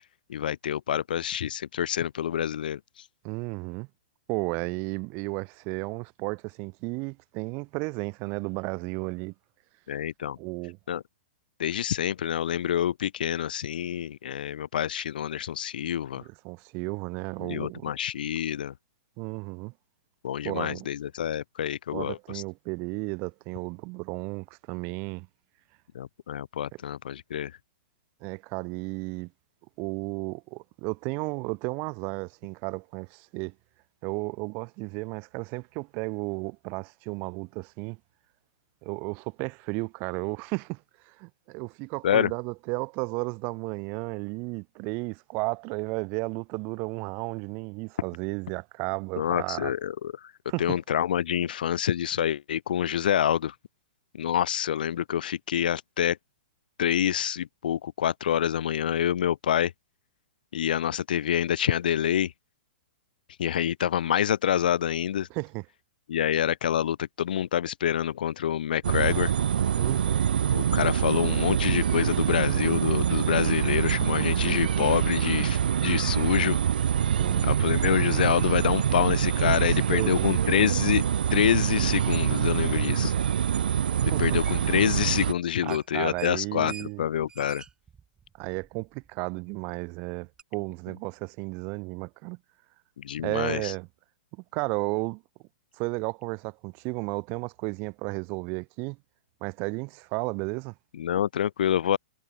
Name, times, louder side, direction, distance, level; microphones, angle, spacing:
voice 1, 0.3-3.0 9.9-10.4 10.9-11.0 11.6-16.2 17.4-18.7 20.2-22.4 25.9-27.6 42.0-42.3 49.2-50.3 50.6-53.5 54.1-56.2 56.8-59.7 60.5-62.3 63.4-65.3 66.1-69.3 70.5-76.6 77.4-81.0 81.3-83.1 84.0-87.6 93.0-93.7 100.9-102.0, left 10 dB, 65° left, 0.5 m, -27 dB
voice 2, 3.2-3.9 4.3-9.3 10.4-10.8 16.2-17.9 19.2-19.7 20.4-20.8 21.9-25.3 28.2-29.3 29.8-33.5 34.0-38.0 38.8-49.7 50.5-50.8 65.3-65.6 69.8-70.2 77.2-77.5 79.4-79.5 79.9-80.4 84.1-84.2 85.6-87.0 88.4-92.4 93.2-93.9 94.5-95.2 95.8-99.0 99.4-100.7, right 30 dB, 40° right, 1.8 m, -33 dB
sound 1, 68.8-85.3, right 9 dB, 70° right, 1.0 m, -25 dB
sound 2, 84.4-84.8 85.1-85.4 85.7-89.1 89.4-89.5 90.4-90.5, right 6 dB, 15° right, 2.5 m, -46 dB
hypercardioid pair, 120°, 5 cm